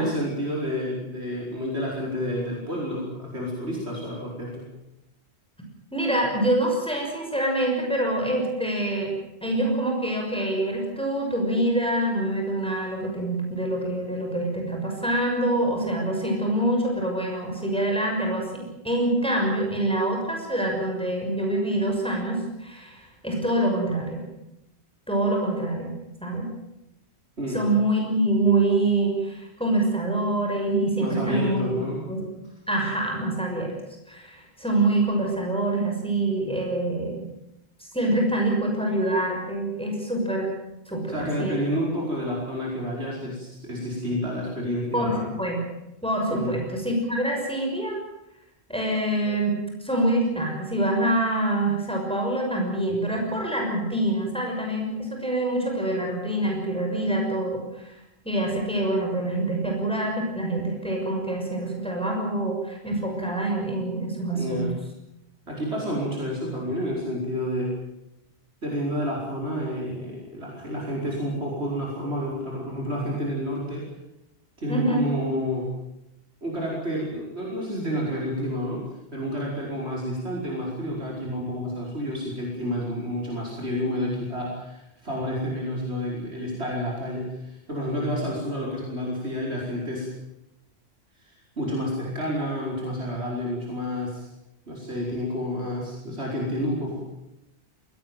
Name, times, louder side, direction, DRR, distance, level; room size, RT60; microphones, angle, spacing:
voice 1, 0.0-4.7 27.4-27.6 31.0-32.0 41.1-45.3 46.3-46.6 52.9-53.0 64.3-64.7 65.5-67.7 68.6-73.9 74.6-75.7 76.4-78.8 79.1-90.1 91.2-94.3 94.7-97.0, equal, 75° right, -3 dB, 5.5 m, -29 dB
voice 2, 5.9-9.1 9.4-24.2 25.1-26.5 27.5-31.7 32.0-32.2 32.7-33.7 34.1-37.2 37.9-40.5 40.9-41.6 44.9-45.6 46.0-48.0 48.7-49.6 49.8-57.9 58.2-64.7 74.7-75.1, right 1 dB, 5° left, 0 dB, 6.2 m, -25 dB
21.5 x 18.0 x 9.3 m, 0.88 s
omnidirectional pair, 1.1 m